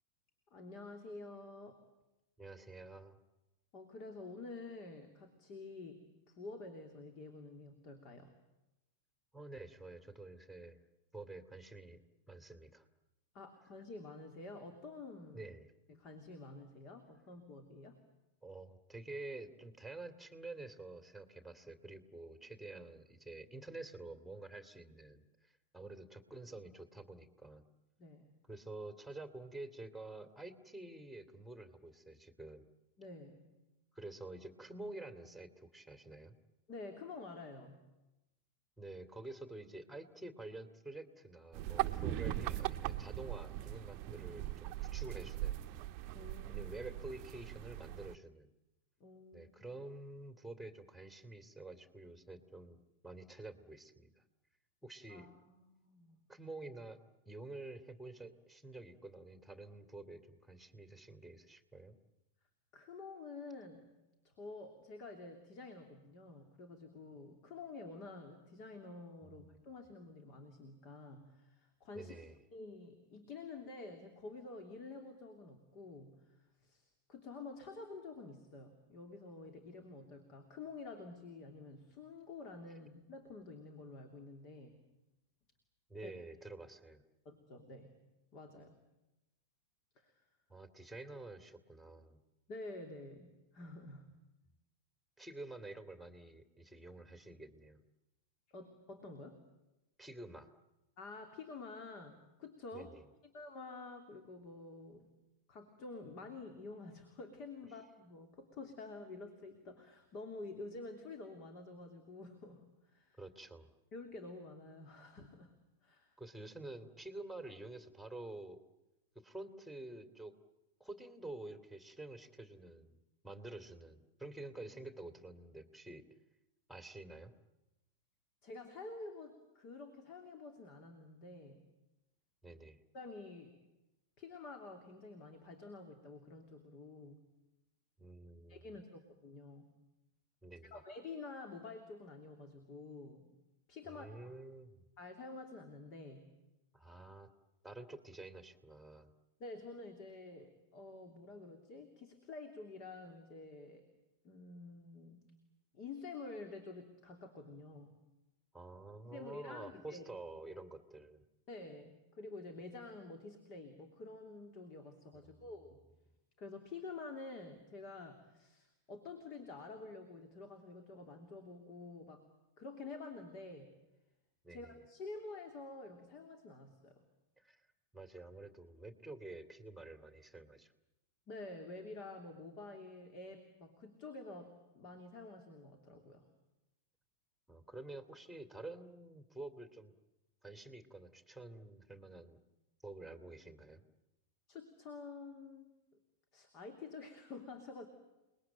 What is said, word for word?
안녕하세요. 안녕하세요. 어, 그래서 오늘 같이 부업에 대해서 얘기해보는 게 어떨까요? 어, 네, 좋아요. 저도 요새 부업에 관심이 많습니다. 아, 관심이 많으세요? 어떤 네, 데 관심이 많으세요? 어떤 부업이에요? 어, 되게 좀 다양한 측면에서 생각해 봤어요. 그리고 최대한 이제 인터넷으로 무언가를 할 수 있는 아무래도 접근성이 좋다 보니까. 네. 그래서 찾아본 게 제가 아이티에 근무를 하고 있어요, 지금. 네. 그래서 이제 크몽이라는 사이트 혹시 아시나요? 네, 크몽 알아요. 네, 거기서도 이제 아이티 관련 프로젝트나 뭐 프로그래밍 아니면 자동화 기능 같들을 좀 구축을 해주는 아니면 웹 애플리케이션을 만들어주는 네, 오, 그런 부업에 좀 관심이 있어가지고 요새 좀 많이 찾아보고 있습니다. 혹시 아, 큰몽이나 이용을 해보신 적이 있거나 아니면 다른 부업에 좀 관심이 있으신 게 있으실까요? 크몽은 저, 제가 이제 디자이너거든요. 그래가지고 크몽이 워낙 디자이너로 음, 활동하시는 분들이 많으시니까 네네. 관심이 있긴 했는데 제가 거기서 일을 해본 적은 없고 그쵸, 한번 찾아본 적은 있어요. 여기서 일해, 일해보면 어떨까? 크몽이라든지 아니면 순고라는 플랫폼도 있는 걸로 알고 있는데 네, 네, 들어봤어요. 맞죠? 네, 맞아요. 아, 디자이너셨구나. 네, 네. 피그마나 이런 걸 많이 이제 이용을 하시겠네요. 어, 어떤 거요? 피그마. 아, 피그마. 그쵸? 네네. 피그마, 그리고 뭐, 각종 많이 이용하죠. 캔바, 뭐, 포토샵, 일러스트레이터. 너무, 이- 요즘엔 툴이 너무 많아져가지고, 그렇죠. 배울 게 너무 많아요. 그래서 요새는 피그마를 이용해서 바로 그 프론트 쪽 코딩도 이렇게 실행을 시켜주는, 만들어주는 그런 기능까지 생겼다고 들었는데 혹시 아시나요? 제가 사용해보, 그렇게 사용해보진 않았는데, 네네. 굉장히, 피그마가 굉장히 많이 발전하고 있다고 그런 쪽으로 얘기는 음, 들었거든요. 제가 네네. 웹이나 모바일 쪽은 아니어가지고, 피그마를 음, 잘 사용하진 않는데, 아, 다른 쪽 디자이너시구나. 네, 저는 이제 어 뭐라 그러지? 디스플레이 쪽이랑 이제 음 인쇄물의 쪽에 가깝거든요. 아, 인쇄물이랑 이제 포스터 이런 것들. 네, 그리고 이제 매장 뭐 디스플레이 뭐 그런 쪽이었어가지고 음, 그래서 피그마는 제가 어떤 툴인지 알아보려고 이제 들어가서 이것저것 만져보고 막 그렇긴 해봤는데 제가 네네. 실무에서 이렇게 사용하진 않았어요. 맞아요. 아무래도 웹 쪽에 피그마를 많이 사용하죠. 네, 웹이랑 뭐 모바일 앱 막 그쪽에서 많이 사용하시는 것 같더라고요. 어, 그러면 혹시 다른 부업을 좀 관심이 있거나 추천할 만한 부업을 알고 계신가요? 추천 아이티 쪽이라고 하셔가지고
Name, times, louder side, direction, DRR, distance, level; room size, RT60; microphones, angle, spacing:
voice 1, 0.5-1.8 3.7-8.3 13.3-15.4 15.9-18.0 28.0-28.4 33.0-33.5 36.7-37.8 46.1-46.7 49.0-49.5 55.1-56.2 62.7-63.9 64.2-72.1 72.5-84.8 86.0-86.1 87.2-88.0 88.3-88.9 90.0-90.1 92.5-94.1 98.5-99.4 101.0-102.9 103.2-105.1 105.5-113.2 113.9-115.6 115.8-116.1 128.4-131.7 132.9-133.5 134.2-137.3 138.5-139.8 140.7-143.3 143.7-144.4 145.0-146.3 149.4-153.8 154.2-155.2 155.7-158.0 159.0-160.0 161.5-165.8 166.4-172.3 172.6-173.7 174.5-177.1 181.3-186.3 194.5-195.7 196.3-197.9, left 3 dB, 40° left, 6 dB, 3.0 m, -49 dB
voice 2, 2.4-3.2 9.3-10.8 11.1-12.0 12.3-12.9 15.3-15.7 18.4-27.7 28.5-32.7 33.9-36.3 38.8-45.6 46.5-48.5 49.3-54.2 54.8-55.3 56.3-62.0 69.2-69.5 71.9-72.3 85.9-87.0 90.5-92.2 94.5-94.6 95.2-97.8 100.0-100.5 102.7-103.1 113.2-113.7 116.2-118.6 119.1-120.3 120.8-123.0 123.2-126.1 126.7-127.3 132.4-132.8 138.0-138.8 140.4-140.8 143.8-144.8 146.7-147.3 147.6-149.1 158.5-161.2 165.1-165.5 174.4-174.8 177.4-177.6 177.9-180.7 187.5-189.9 190.4-192.4 192.8-193.8, right 2 dB, ahead, 7 dB, 2.5 m, -49 dB
sound 1, 41.5-48.1, right 14 dB, 45° right, 0.9 m, -40 dB
29.5 x 20.5 x 9.2 m, 0.99 s
figure-of-eight pair, 90°, 0 cm